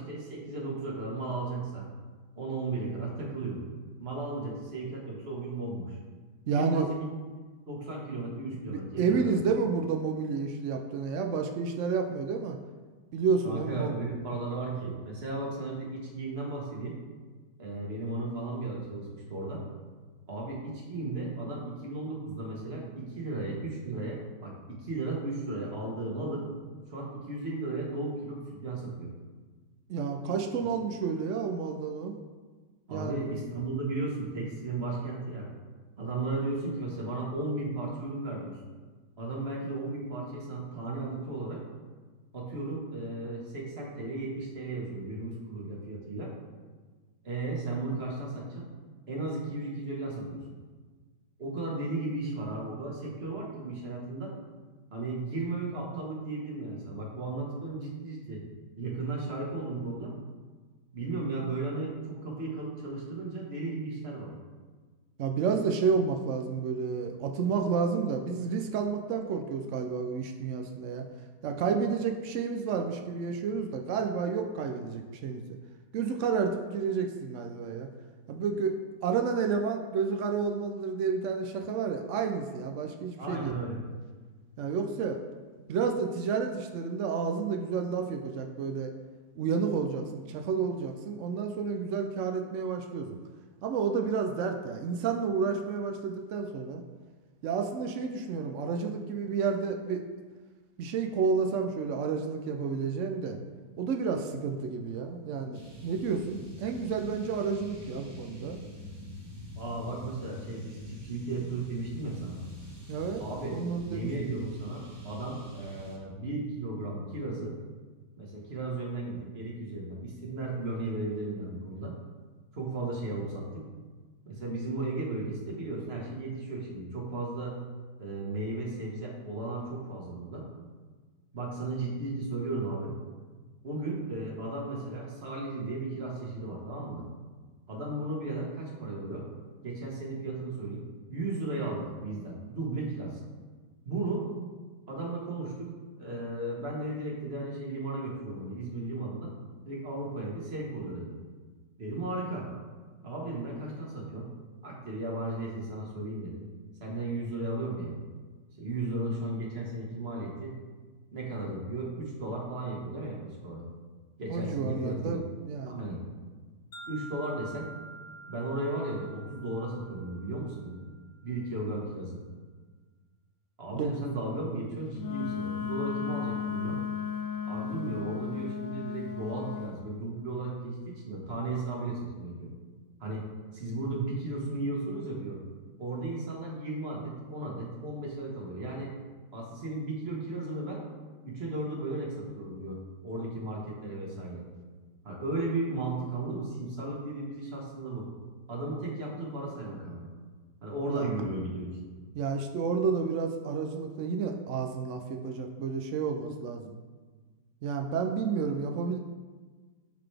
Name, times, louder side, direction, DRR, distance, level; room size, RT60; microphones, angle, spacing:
voice 1, 0.0-1.9 2.3-3.6 4.0-6.0 6.5-7.1 7.7-9.3 13.4-17.0 17.6-19.6 20.3-26.4 26.9-29.1 30.6-30.7 32.9-35.5 36.0-38.6 39.2-41.6 42.3-46.3 47.2-48.6 49.1-50.4 51.4-54.3 54.9-58.4 58.8-60.1 60.9-64.3 83.2-83.8 109.6-112.4 113.2-117.5 118.2-121.9 122.5-123.7 124.2-127.5 128.0-130.4 131.3-132.9 133.6-137.1 137.7-139.3 139.6-140.8 141.1-143.2 143.8-144.2 144.9-145.7 146.0-149.3 149.6-151.1 151.8-152.5 153.0-154.3 154.6-156.4 156.8-158.1 158.6-160.5 161.1-163.6 164.2-165.2 165.7-166.0 166.9-167.7 168.3-170.8 171.2-172.2 173.6-176.8 177.5-182.5 183.0-183.2 183.5-185.4 185.8-188.9 189.3-190.8 191.2-194.4 195.0-198.1 198.5-200.1 200.6-201.7, right 2 dB, 40° right, -2 dB, 1.6 m, -35 dB
voice 2, 6.5-6.9 8.7-12.6 13.1-14.0 29.9-32.1 32.9-33.2 65.2-71.1 71.4-75.4 75.9-77.9 78.3-83.5 84.6-85.2 85.7-88.9 89.4-93.2 93.6-96.8 97.4-100.0 100.8-103.4 103.8-108.6 112.9-113.2 113.5-114.1 164.3-165.8 173.7-173.9 200.9-201.1 202.2-206.7 207.6-209.0, right 5 dB, 80° right, 4 dB, 0.6 m, -30 dB
sound 1, 105.5-116.0, left 1 dB, 15° right, 1.2 m, -46 dB
Wind chime, 166.7-171.0, right 3 dB, 55° left, 1.0 m, -48 dB
Wind instrument woodwind instrument, 175.0-179.7, left 8 dB, 75° left, 1.4 m, -35 dB
12.0 x 4.0 x 3.3 m, 1.4 s
omnidirectional pair, 1.9 m